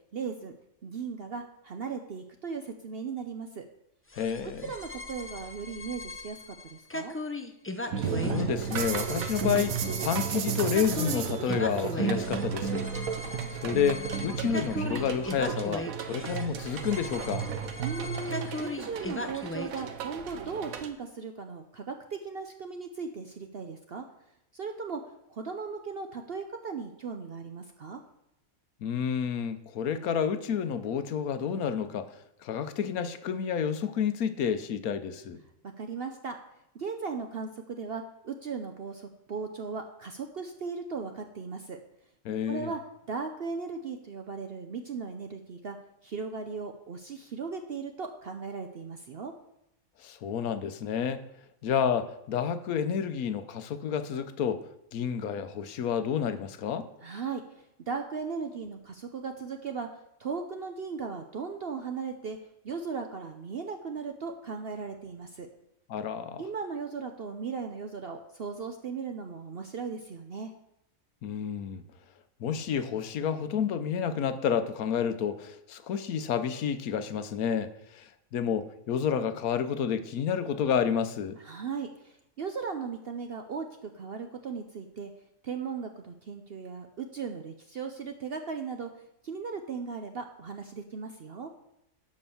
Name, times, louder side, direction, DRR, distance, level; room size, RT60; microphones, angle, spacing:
voice 1, 0.1-0.5 0.8-3.6 4.6-7.2 17.8-24.1 24.5-25.0 25.3-28.0 35.8-36.4 36.7-41.8 42.5-42.8 43.1-45.8 46.0-49.3 57.0-59.9 60.2-62.4 62.6-65.5 66.4-70.5 81.4-85.1 85.4-91.5, right 5 dB, 50° right, 5 dB, 0.8 m, -37 dB
voice 2, 4.1-4.7 8.0-12.9 13.2-17.5 28.8-35.4 42.2-42.7 50.0-51.2 51.6-54.6 54.9-56.9 65.9-66.4 71.2-71.8 72.4-81.4, left 7 dB, 85° left, 11 dB, 1.3 m, -30 dB
sound 1, 4.1-19.8, left 2 dB, 15° left, 0.4 m, -39 dB
sound 2, 7.9-20.9, right 7 dB, 75° right, 1.3 m, -33 dB
11.5 x 5.3 x 7.0 m, 0.83 s
omnidirectional pair, 1.5 m